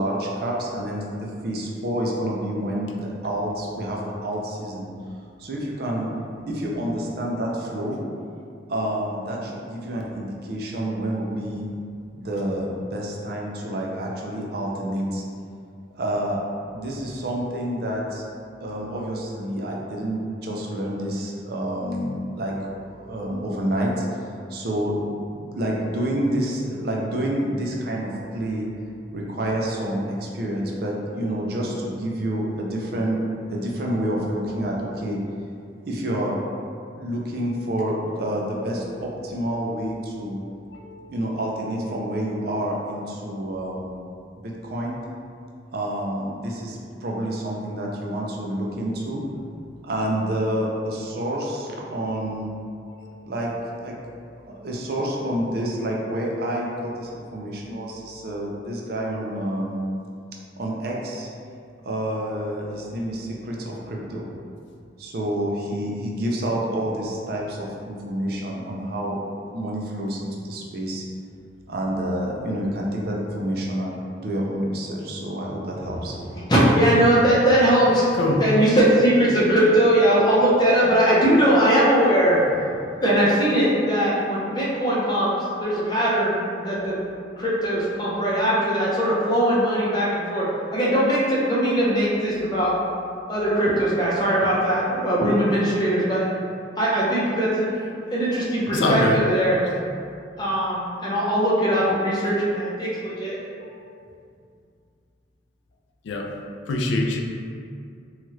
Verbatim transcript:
large caps, and then the phase four is going to be when the alts, we have an alt season. So if you can, if you understand that flow, um, that should give you an indication when will be the best time to like actually alternate. Uh, this is something that uh, obviously I didn't just learn this um, like um, overnight. So like doing this, like doing this kind of play requires some experience. But you know, just to give you a different a different way of looking at, okay, if you're looking for uh, the best optimal way to, you know, alternate from where you are into uh, Bitcoin, um, this is probably something that you want to look into. And uh, a source on, like, like a source on this, like where I got this information was this, uh, this guy on um, on X. Uh, his name is Secrets of Crypto. So he, he gives out all these types of information on how money flows into the space, and uh, you know, you can take that information and do your own research. So I hope that helps. Yeah, no, that, that helps. And you said Secrets of Crypto. Yeah, I'll, I'll look that up. But I do know, I am aware, and I've seen it, that when Bitcoin pumps, there's a pattern that the cryptos pump right after that, sort of flowing money back and forth. Again, don't make t- don't mean to make this about other cryptos, guys. Sorry about that, uh, room administrators, but I, I think that's a, an interesting perspective there. Um, and I'll, I'll look it up and research it, man. Thanks, legit. Yeah, appreciate you.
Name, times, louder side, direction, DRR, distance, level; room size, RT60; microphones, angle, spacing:
voice 1, 0.0-4.9 5.4-6.1 6.5-8.0 8.7-11.7 12.1-15.2 15.9-16.4 16.6-18.2 18.6-24.2 24.5-28.7 29.1-33.2 33.5-35.2 35.8-36.3 36.9-40.4 41.1-43.9 44.3-45.0 45.7-49.2 49.8-52.5 53.3-53.5 53.8-53.9 54.3-59.8 60.6-61.3 61.8-64.2 65.0-71.0 71.7-76.2, right 1 dB, 55° right, -2 dB, 0.4 m, -28 dB
voice 2, 40.7-41.1 53.0-53.1 78.2-78.4 98.7-99.2 103.7-103.9 106.1-106.3 106.7-107.2, left 2 dB, 80° left, 2 dB, 0.3 m, -24 dB
voice 3, 76.5-82.7 83.0-85.3 85.6-86.9 87.4-90.4 90.7-92.7 93.3-96.2 96.8-97.7 98.1-99.6 100.4-103.4, right 1 dB, 25° left, -7 dB, 0.6 m, -20 dB
2.9 x 2.3 x 3.0 m, 2.4 s
head